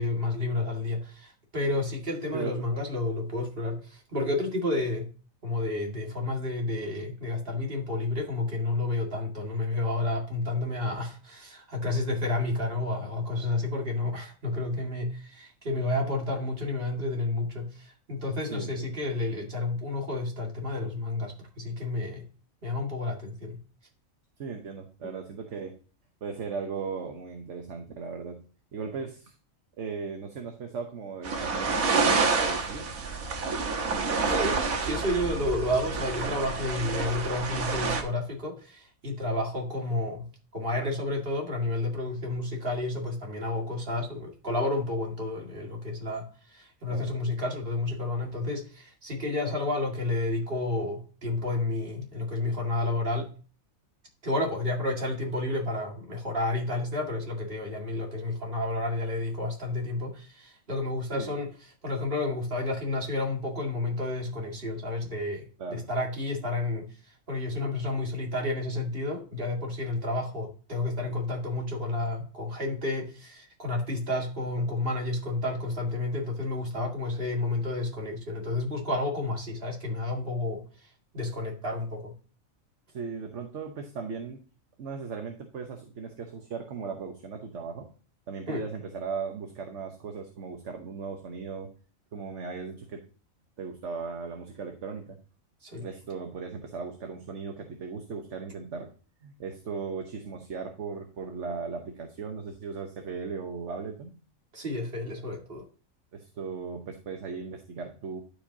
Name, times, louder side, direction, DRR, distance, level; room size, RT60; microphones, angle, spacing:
voice 1, 0.0-5.1 5.4-22.3 22.6-23.6 34.3-40.3 40.5-53.3 54.2-61.5 61.8-66.9 67.3-80.6 81.1-82.1 88.5-88.6 95.6-95.8 104.5-105.7, left 2 dB, 45° right, 0 dB, 2.3 m, -31 dB
voice 2, 2.3-2.6 18.5-19.0 24.4-25.8 26.2-28.4 28.7-29.3 29.8-32.9 34.0-34.3 46.9-47.1 61.1-61.3 65.6-65.9 82.9-84.4 84.8-87.9 88.3-91.7 92.1-93.1 93.6-95.2 95.8-98.9 99.2-104.1 106.1-108.2, right 5 dB, 60° right, 4 dB, 1.3 m, -37 dB
sound 1, 31.2-38.0, right 4 dB, 85° right, 1.7 m, -28 dB
12.0 x 5.0 x 2.8 m, 0.38 s
omnidirectional pair, 1.4 m